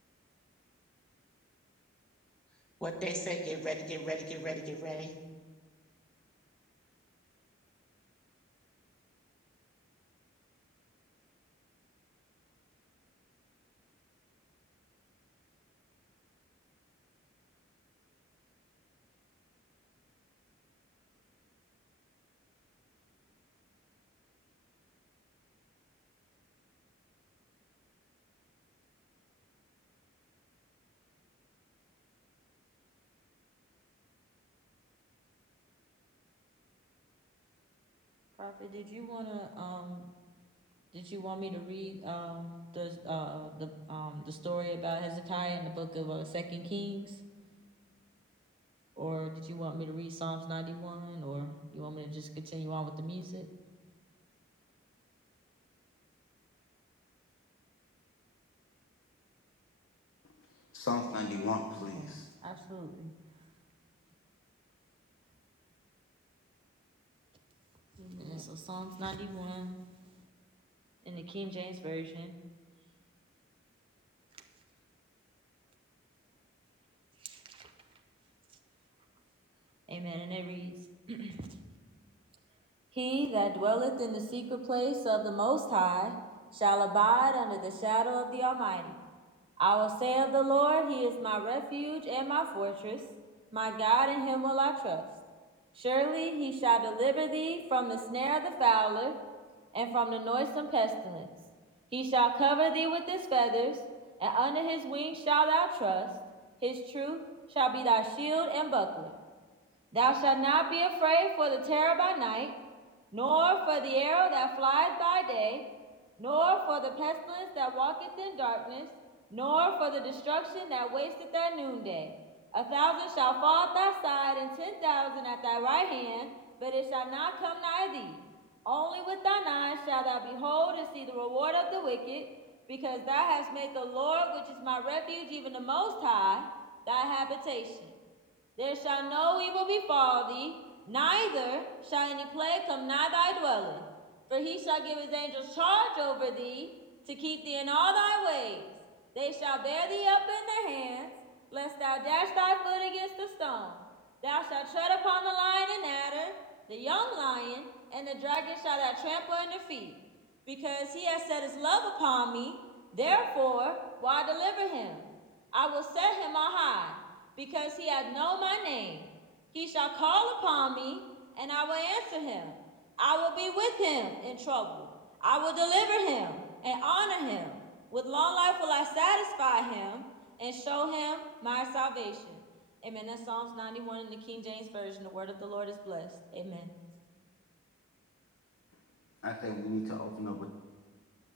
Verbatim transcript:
What they say, get ready, get ready, get ready, get ready. Prophet, did you wanna um did you want me to read um the uh the um the story about Hezekiah in the book of uh, Second Kings? Or did you want me to read Psalms ninety-one, or you want me to just continue on with the music? Psalms ninety-one, please. Absolutely. Amen. So Psalms ninety-one in the King James Version. Amen. And it reads, He that dwelleth in the secret place of the Most High shall abide under the shadow of the Almighty. I will say of the Lord, He is my refuge and my fortress. My God, in Him will I trust. Surely He shall deliver thee from the snare of the fowler and from the noisome pestilence. He shall cover thee with His feathers, and under His wings shalt thou trust. His truth shall be thy shield and buckler. Thou shalt not be afraid for the terror by night, nor for the arrow that flieth by day, nor for the pestilence that walketh in darkness, nor for the destruction that wasteth at noonday. A thousand shall fall at thy side, and ten thousand at thy right hand, but it shall not come nigh thee. Only with thine eyes shalt thou behold and see the reward of the wicked, because thou hast made the Lord, which is my refuge, even the Most High, thy habitation. There shall no evil befall thee, neither shall any plague come nigh thy dwelling. For he shall give his angels charge over thee, to keep thee in all thy ways. They shall bear thee up in their hands, lest thou dash thy foot against a stone. Thou shalt tread upon the lion and adder, the young lion, and the dragon shall thou trample under feet. Because he has set his love upon me, therefore will I deliver him. I will set him on high, because he hath known my name. He shall call upon me, and I will answer him. I will be with him in trouble. I will deliver him and honor him. With long life will I satisfy him and show him my salvation. Amen. That's Psalms ninety-one in the King James Version. The word of the Lord is blessed. Amen. I think we need to open up with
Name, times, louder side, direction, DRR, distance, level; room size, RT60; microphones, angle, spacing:
voice 1, 2.8-5.1, equal, 5° left, 1 dB, 1.2 m, -37 dB
voice 2, 38.4-40.0 40.9-47.2 49.0-53.5 61.8-62.2 62.4-63.2 68.0-69.8 71.1-72.3 77.2-77.7 79.9-80.8 81.1-81.5 82.9-86.2 86.5-89.0 89.6-93.1 93.5-95.1 95.7-99.2 99.7-101.3 101.9-103.9 104.2-106.2 106.6-109.2 109.9-112.6 113.1-115.7 116.2-118.9 119.3-122.2 122.5-126.3 126.6-128.2 128.7-132.3 132.7-136.5 136.9-137.9 138.6-140.6 140.9-143.9 144.3-146.7 147.1-148.7 149.2-151.1 151.5-153.8 154.2-156.4 156.7-160.0 160.5-162.6 162.9-165.1 165.5-167.0 167.4-169.1 169.5-171.0 171.3-172.5 173.0-174.9 175.2-177.6 177.9-180.0 180.4-182.4 182.8-186.7, right 4 dB, 25° right, 5 dB, 0.6 m, -31 dB
voice 3, 60.7-62.3 189.2-190.5, left 2 dB, 75° left, 5 dB, 0.7 m, -35 dB
10.0 x 6.2 x 7.3 m, 1.5 s
head